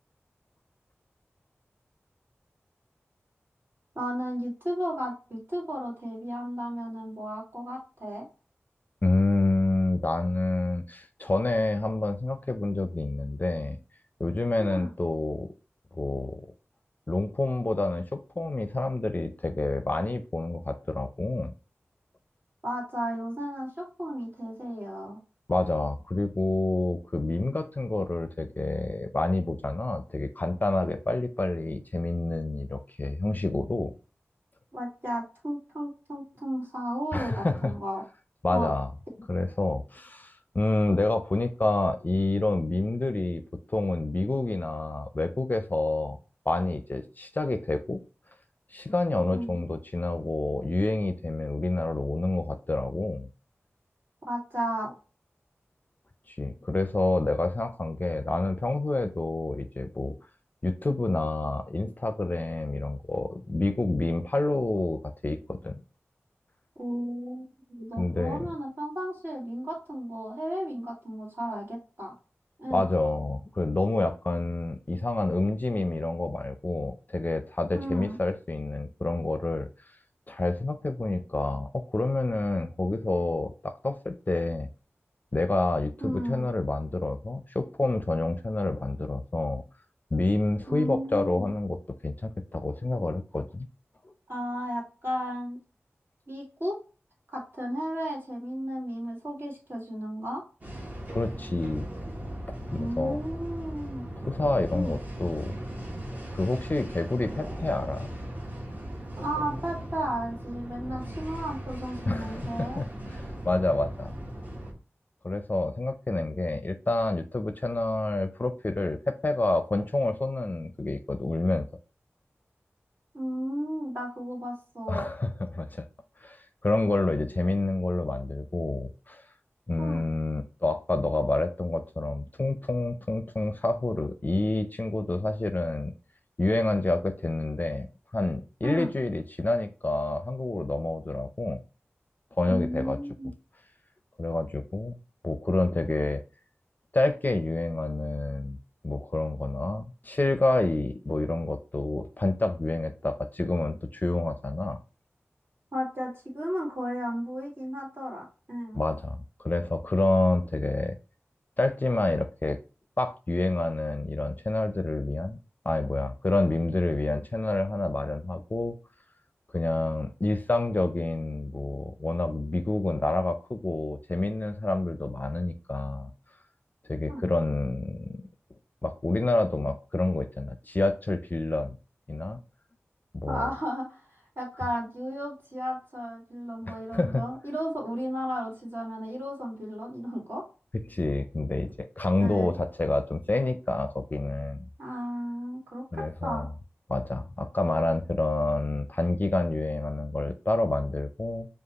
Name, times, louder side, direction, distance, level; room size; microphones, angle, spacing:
voice 1, 4.0-8.3 14.6-14.9 22.6-25.2 34.7-38.0 38.5-38.7 49.3-49.6 54.2-54.9 66.8-72.1 72.6-72.9 77.7-78.2 86.0-86.5 90.7-91.5 94.3-95.6 96.3-96.8 97.3-100.4 102.8-104.0 104.7-105.0 109.2-112.8 123.1-125.1 129.8-130.0 138.6-138.9 142.5-143.3 155.7-158.8 177.1-177.2 183.3-184.1 184.4-190.4 192.2-192.5 194.8-196.5, equal, 50° right, 2.0 m, -34 dB
voice 2, 9.0-13.8 14.2-15.5 16.0-16.4 17.1-21.5 25.5-33.9 37.1-37.7 38.4-38.9 39.2-43.4 43.7-46.2 46.5-48.0 48.7-53.3 56.3-60.1 60.6-65.7 68.0-68.4 72.7-79.7 80.3-84.7 85.3-89.6 90.1-93.7 94.0-94.1 101.1-101.9 102.7-103.2 104.3-105.5 106.3-108.1 112.1-112.9 113.4-114.1 115.2-121.7 124.9-125.8 126.2-126.4 126.6-129.2 129.7-135.9 136.4-137.9 138.1-141.6 142.3-143.0 144.2-145.0 145.2-146.2 146.9-148.6 148.8-154.8 158.7-160.9 161.6-162.6 163.0-165.4 165.6-168.8 169.5-176.1 176.9-178.2 178.8-181.8 182.1-182.4 183.1-183.5 186.7-187.2 190.9-194.7 195.9-196.5 196.9-201.5, left 2 dB, 40° left, 0.5 m, -28 dB
sound 1, 100.6-114.7, right 1 dB, 35° right, 1.1 m, -38 dB
5.1 x 2.3 x 2.9 m
cardioid pair, 45°, 5 cm